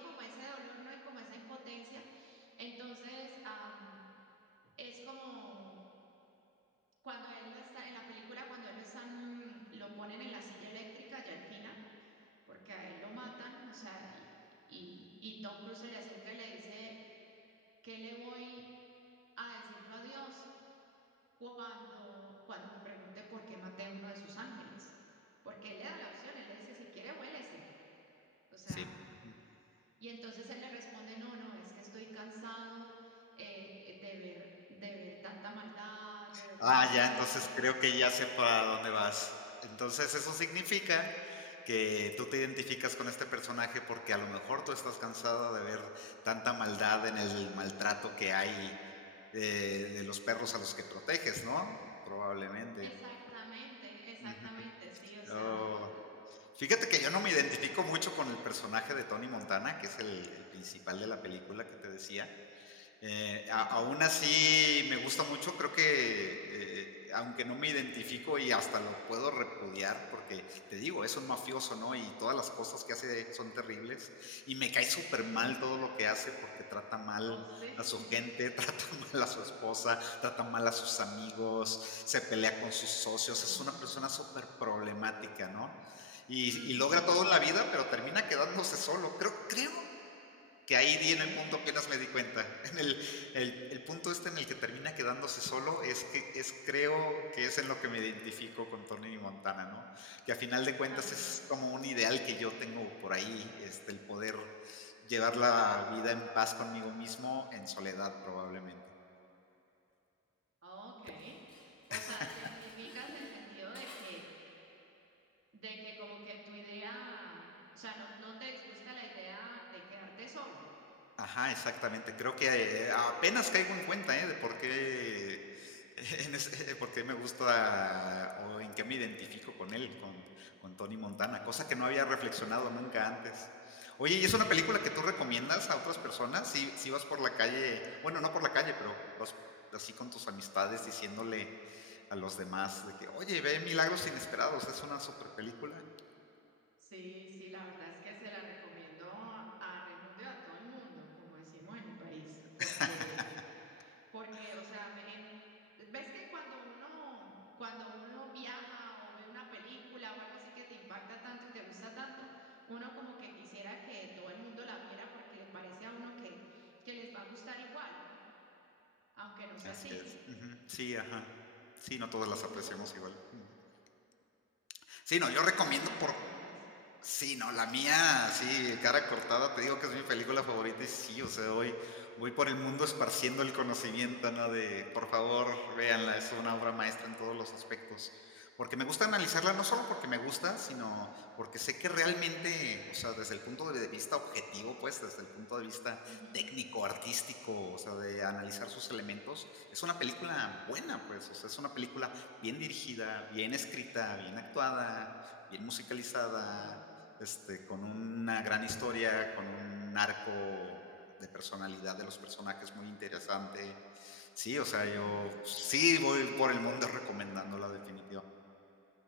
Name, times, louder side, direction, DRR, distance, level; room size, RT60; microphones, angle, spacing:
voice 1, 0.0-4.0 4.8-5.9 7.0-11.8 12.5-14.3 14.7-16.9 17.8-18.6 19.4-20.5 21.4-24.9 25.4-27.6 28.5-29.0 30.0-37.6 52.8-56.0 57.1-57.3 63.5-63.8 75.1-75.5 77.2-78.1 83.3-83.8 86.5-87.0 91.1-91.4 100.9-101.3 110.6-111.4 111.9-114.2 115.5-120.7 134.7-135.2 146.8-153.2 153.6-155.3 155.8-168.2 169.1-170.0 172.3-172.8 175.4-176.6 196.0-196.4 206.3-206.7 214.8-215.2, right 2 dB, 75° right, -1 dB, 1.8 m, -49 dB
voice 2, 36.3-48.7 49.3-51.8 52.1-52.9 54.2-54.3 55.3-55.9 56.6-62.3 62.6-76.3 76.7-77.4 77.8-89.8 90.7-108.8 111.9-112.0 121.2-139.3 139.7-145.1 145.4-145.8 152.6-153.0 169.9-170.0 170.4-171.3 171.8-173.5 174.9-176.1 177.0-206.8 207.2-210.8 211.3-213.7 214.0-218.2, left 5 dB, 65° left, 8 dB, 0.6 m, -35 dB
Dishes pots and pans, 111.0-114.4, left 2 dB, 25° left, 1.1 m, -56 dB
20.5 x 10.0 x 3.4 m, 3.0 s
head